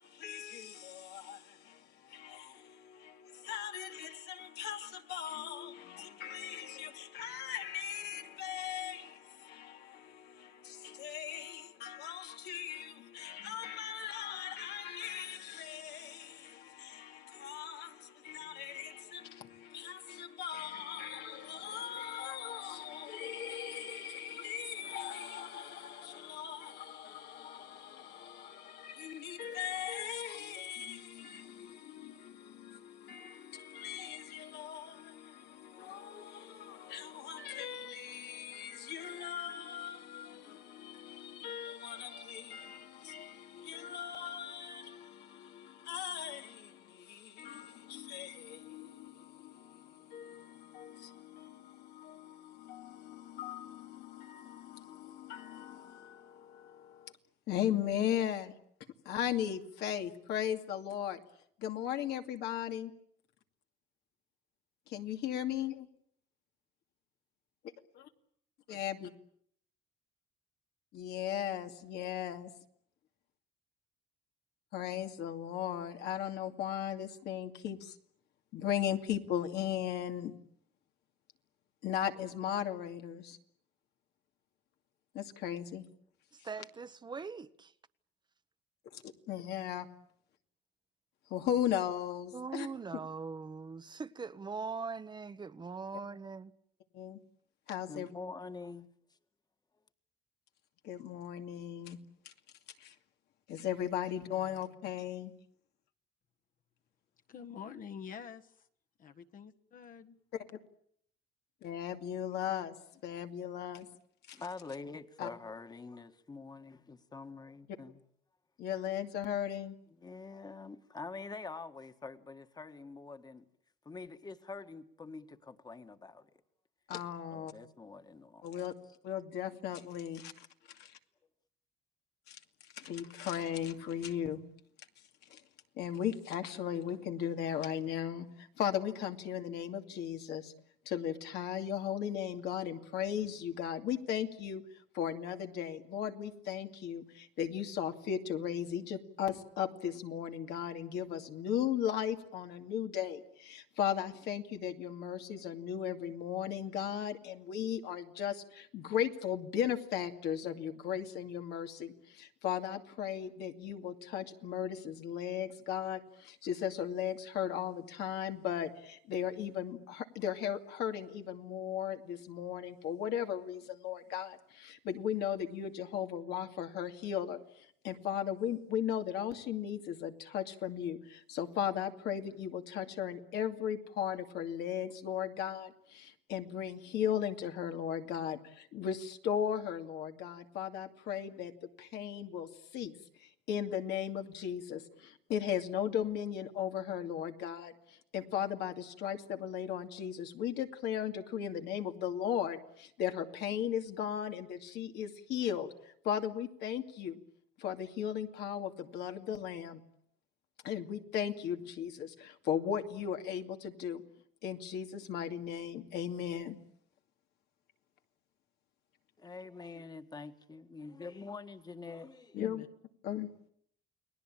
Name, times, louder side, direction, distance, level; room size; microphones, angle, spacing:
voice 1, 0.0-57.1 57.5-58.5 59.0-61.2 61.6-62.9 64.9-65.9 68.7-69.1 70.9-72.5 74.7-78.0 78.5-80.3 81.8-83.4 85.1-85.8 86.4-86.5 88.9-89.9 91.3-92.7 92.9-93.0 96.9-97.2 97.7-98.1 100.8-102.0 102.2-102.3 102.8-103.0 103.5-105.3 110.3-110.4 111.6-113.9 114.3-114.4 115.2-115.3 118.6-119.8 126.9-127.5 128.4-128.7 129.0-131.0 132.3-134.4 135.2-135.4 135.7-140.5 140.8-207.2 207.6-209.8 210.6-214.0 214.4-216.6 222.3-222.7 223.0-223.3, left 9 dB, 75° left, 2.5 m, -37 dB
voice 2, 86.4-87.7 92.3-96.5, right 4 dB, 25° right, 1.1 m, -41 dB
voice 3, 97.9-98.9 114.3-118.0 120.0-123.4 123.8-126.3 127.3-128.4 219.2-222.4, left 4 dB, 25° left, 1.7 m, -46 dB
voice 4, 107.3-108.5 109.0-110.2 222.4-222.7, left 7 dB, 55° left, 1.6 m, -47 dB
30.0 x 20.0 x 8.9 m
cardioid pair, 110°, 17 cm